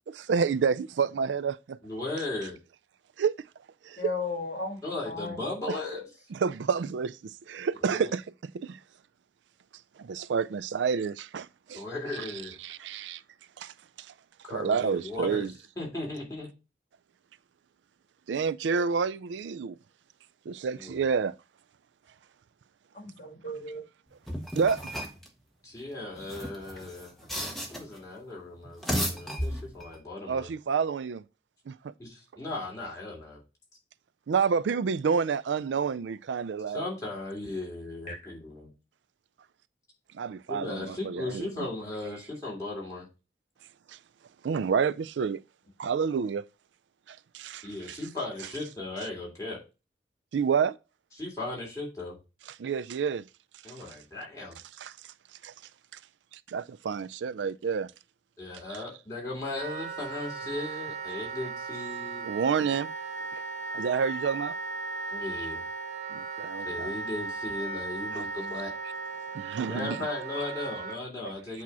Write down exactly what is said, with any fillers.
Hey, Dex, you fucked my head up. Where? Yo, I'm like the bubblers. The bubblers. The sparkling ciders. Where? Carlisle's crazy. Damn, Kara, why you leave? So sexy, yeah. I'm so good. Yeah. She, uh, she was in the other room. I think she's from like Baltimore. Oh, she following you. Nah, nah, hell no. Nah, but people be doing that unknowingly, kind of like. Sometimes, yeah, people. I be following. Nah, she, well, she from, uh, she from Baltimore. Mm, right up the street. Hallelujah. Yeah, she fine as shit though. I ain't gonna care. She what? She fine as shit though. Yeah, she is. I'm like, damn. That's a fine shit right there. Yeah, there go my other fine shit. Hey, Dixie. Warning. Is that her you talking about? Yeah. Okay, okay. Hey, Dixie, like, you book a black. Matter of fact, no, I don't. No, I don't. I take it.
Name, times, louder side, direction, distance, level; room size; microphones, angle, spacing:
voice 1, 0.1-1.8 3.2-3.4 3.9-4.1 6.3-8.8 10.0-11.8 12.6-13.2 13.6-13.7 14.5-15.5 18.3-19.8 20.5-21.3 24.6-24.9 30.3-31.2 31.7-31.8 34.3-36.9 40.1-41.7 43.9-44.0 44.4-45.4 45.8-46.4 47.1-48.0 50.3-50.8 52.6-53.2 54.8-54.9 55.4-55.5 56.5-57.9 58.7-58.8 62.2-62.9 63.3-63.4 63.7-64.6 66.1-66.9 68.1-68.2 69.3-70.0, right 6 dB, 85° right, 0.4 m, -29 dB
voice 2, 1.8-2.6 4.8-6.0 7.8-8.1 11.7-12.5 14.4-15.5 15.8-16.5 20.8-21.0 25.6-30.5 32.0-33.4 36.7-38.7 40.5-43.1 47.6-49.6 51.1-52.2 53.6-54.6 58.4-62.3 62.6-62.8 65.1-65.6 66.6-68.7 69.7-71.6, left 2 dB, 20° left, 3.1 m, -37 dB
voice 3, 4.0-4.8 5.0-5.4 22.9-23.8 38.1-38.3, left 3 dB, 45° left, 2.0 m, -35 dB
sound 1, 24.3-25.3 26.2-28.0 28.6-30.0, equal, ahead, 1.2 m, -34 dB
Wind instrument woodwind instrument, 59.5-71.0, right 4 dB, 40° right, 0.9 m, -36 dB
8.3 x 2.9 x 6.1 m
head